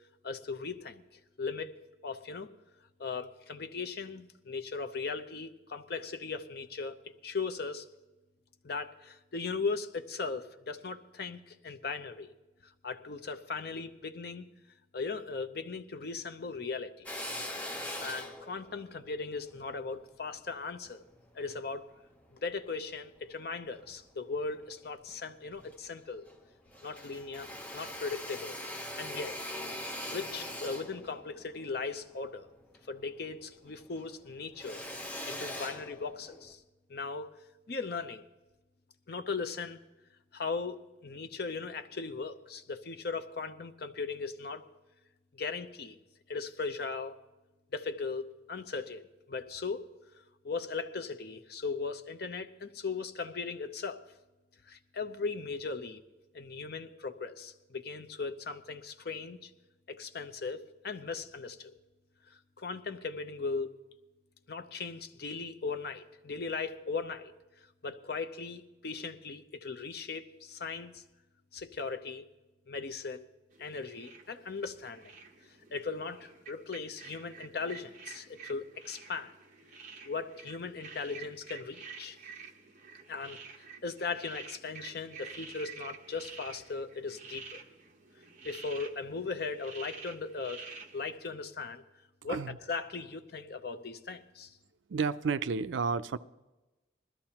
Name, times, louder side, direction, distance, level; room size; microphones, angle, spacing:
voice 1, 0.2-1.0 1.4-1.7 2.0-2.5 3.0-7.0 7.2-7.9 8.6-12.3 12.8-14.5 14.9-17.1 18.0-21.0 21.3-21.9 22.3-26.3 26.8-28.6 29.0-29.4 30.1-32.5 32.9-34.8 35.3-36.6 36.9-37.4 37.7-38.2 39.1-39.8 40.3-44.7 45.3-46.0 46.3-47.2 47.7-49.9 50.4-54.0 54.7-56.0 56.3-59.5 59.9-61.7 62.3-63.7 64.5-67.3 67.8-71.0 71.5-72.2 72.7-73.3 73.6-75.1 75.7-79.3 80.0-82.2 83.1-83.4 83.8-87.6 88.4-91.8 92.2-94.5, left 4 dB, 55° left, 0.7 m, -38 dB
Drill, 17.1-21.6 22.2-23.3 23.8-24.7 25.1-25.2 25.4-26.4 26.7-33.4 33.7-36.5, left 1 dB, 10° left, 0.8 m, -42 dB
sound 1, 73.5-91.2, right 5 dB, 40° right, 1.1 m, -50 dB
voice 2, 94.9-96.2, right 5 dB, 75° right, 0.4 m, -31 dB
20.5 x 13.5 x 2.9 m
head